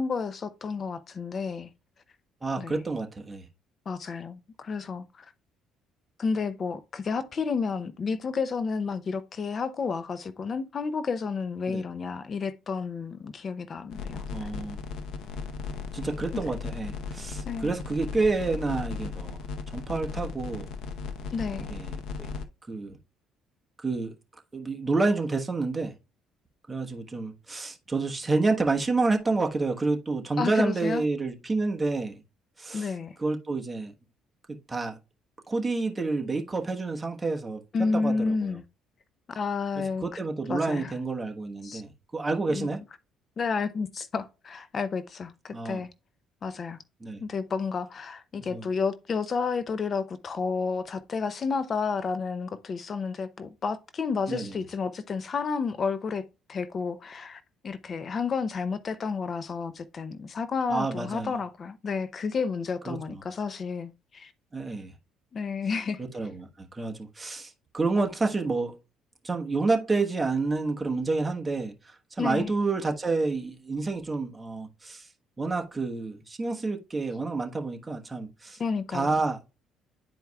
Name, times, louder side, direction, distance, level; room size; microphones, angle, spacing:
voice 1, 0.0-1.7 2.6-2.8 3.9-5.3 6.2-14.5 17.4-17.7 21.3-21.7 30.4-31.0 32.7-33.2 37.7-38.6 39.3-40.0 40.5-40.9 41.6-41.8 42.5-42.7 43.4-45.9 46.4-46.8 47.2-64.3 65.3-66.0 72.2-72.5 78.6-79.2, left 5 dB, 35° left, 0.5 m, -31 dB
voice 2, 2.4-3.5 11.7-11.8 14.3-14.8 15.9-19.4 19.7-20.7 21.7-22.3 22.7-23.0 23.8-24.1 24.5-25.9 26.7-32.2 32.6-32.9 33.2-33.9 34.5-35.0 35.5-38.6 40.0-42.8 45.5-45.8 47.0-47.2 48.5-48.6 54.3-54.6 60.7-61.4 62.9-63.2 64.5-64.9 66.0-68.7 69.2-75.1 75.4-78.6 78.9-79.4, right 3 dB, 15° right, 1.2 m, -29 dB
sound 1, 13.9-22.4, left 5 dB, 70° left, 0.8 m, -36 dB
10.5 x 4.6 x 2.3 m
cardioid pair, 115°, 0 cm